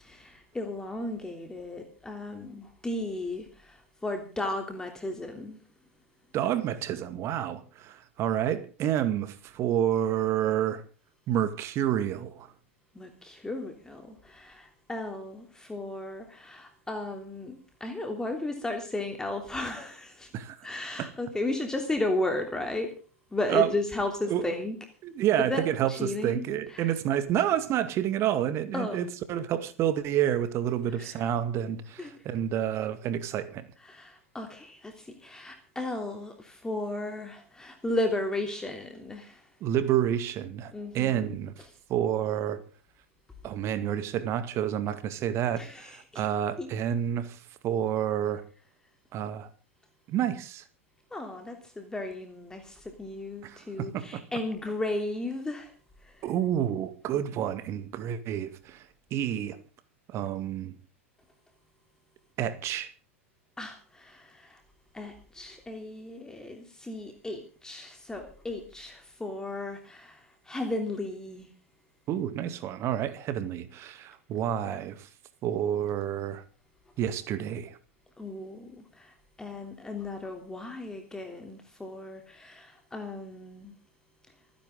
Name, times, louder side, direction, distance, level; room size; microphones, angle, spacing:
voice 1, 0.0-5.6 12.9-20.3 20.6-22.9 23.3-24.8 25.4-26.9 28.7-29.0 31.0-31.2 32.0-32.1 33.8-39.5 40.7-41.7 45.6-46.2 46.6-46.7 51.1-55.7 56.0-56.3 63.6-64.6 64.9-71.5 78.2-83.7, left 2 dB, 10° left, 3.1 m, -35 dB
voice 2, 6.3-10.8 11.3-12.5 20.3-20.6 21.0-21.1 23.5-23.7 24.3-24.5 25.0-33.6 39.6-41.5 41.9-42.6 43.4-48.4 49.1-49.5 50.1-50.6 53.4-54.2 56.2-58.8 59.1-59.6 60.1-60.8 62.4-62.9 72.1-75.1 75.4-76.4 77.0-77.8, right 10 dB, 40° right, 2.2 m, -29 dB
27.0 x 10.5 x 3.9 m
figure-of-eight pair, 90°, 7 cm